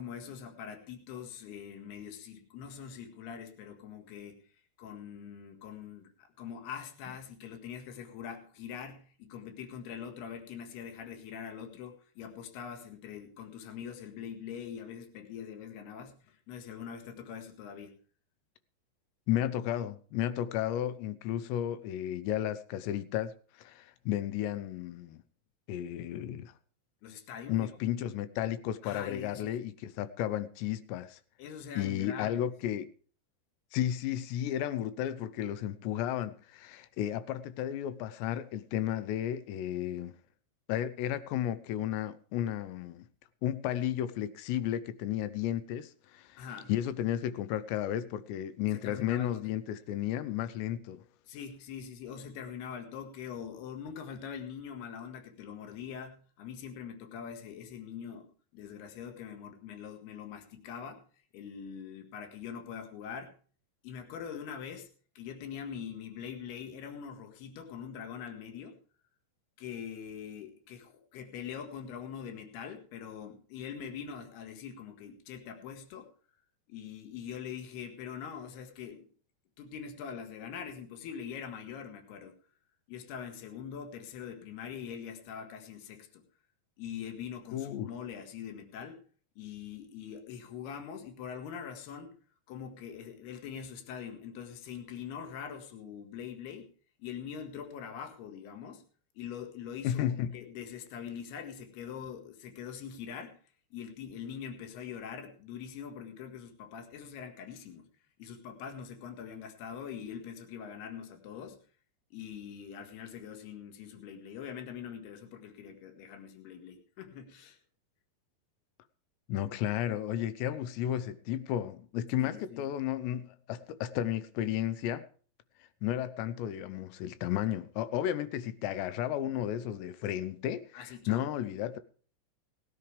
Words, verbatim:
como esos aparatitos eh, medio, cir- no son circulares, pero como que con, con como astas y que lo tenías que hacer jura- girar y competir contra el otro a ver quién hacía dejar de girar al otro y apostabas entre con tus amigos el Blade Blade y a veces perdías y a veces ganabas. No sé si alguna vez te ha tocado eso todavía. Me ha tocado, me ha tocado incluso eh, ya las caseritas vendían eh, Los estadios, unos digo. pinchos metálicos para Ay, agregarle esos. y que sacaban chispas. Esos eran Y algo graves. que sí, sí, sí, eran brutales porque los empujaban. Eh, aparte, te ha debido pasar el tema de, eh, e- era como que una, una, un palillo flexible que tenía dientes y Ajá. eso tenías que comprar cada vez porque Se te mientras arruinaba el menos toque. dientes tenía, más lento. Sí, sí, sí, sí. O se te arruinaba el toque, o, o nunca faltaba el niño mala onda que te lo mordía. A mí siempre me tocaba ese, ese niño desgraciado que me, mor- me lo, me lo masticaba el, para que yo no pueda jugar. Y me acuerdo de una vez que yo tenía mi, mi Blade Blade, era uno rojito con un dragón al medio, que, que, que peleó contra uno de metal, pero, y él me vino a, a decir como que, che, te apuesto, y, y yo le dije, pero no, o sea, es que tú tienes todas las de ganar, es imposible, y era mayor, me acuerdo. Yo estaba en segundo, tercero de primaria, y él ya estaba casi en sexto. Y él vino con su Uh, mole así de metal, y, y, y jugamos, y por alguna razón, como que eh, él tenía su estadio, entonces se inclinó raro su Blade Blade, y el mío entró por abajo, digamos, y lo, lo hizo como que desestabilizar y se quedó, se quedó sin girar y el, ti- el niño empezó a llorar durísimo porque creo que sus papás, esos eran carísimos y sus papás no sé cuánto habían gastado y él pensó que iba a ganarnos a todos y al final se quedó sin, sin su Play Play. Obviamente a mí no me interesó porque él quería que- dejarme sin Play Play. no, claro, oye, qué abusivo ese tipo. Es que Sí, más sí, que sí. todo, no, n- hasta, hasta mi experiencia no era tanto, digamos, el tamaño. O- obviamente, si te agarraba uno de esos de frente, Así, no, chao. olvídate.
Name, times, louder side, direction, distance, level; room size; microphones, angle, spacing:
voice 1, 0.0-4.5 4.8-18.0 27.0-27.7 28.8-29.6 31.4-32.5 46.4-46.7 48.7-49.6 51.3-61.0 61.3-63.3 63.8-64.9 65.2-68.8 69.6-76.1 76.7-79.0 79.6-82.3 82.9-86.3 86.8-89.0 89.4-92.2 92.5-96.7 97.0-98.8 99.2-103.4 103.7-107.9 108.2-111.6 112.1-117.6 122.2-122.7 130.7-131.2, left 7 dB, 70° left, 3.8 m, -43 dB
voice 2, 19.3-25.2 25.7-26.5 27.5-31.2 31.8-32.9 33.7-40.1 40.7-43.1 43.4-51.0 87.5-87.9 99.8-100.4 119.3-125.1 125.8-131.8, left 11 dB, 90° left, 3.1 m, -33 dB
20.0 x 10.5 x 3.4 m
omnidirectional pair, 4.9 m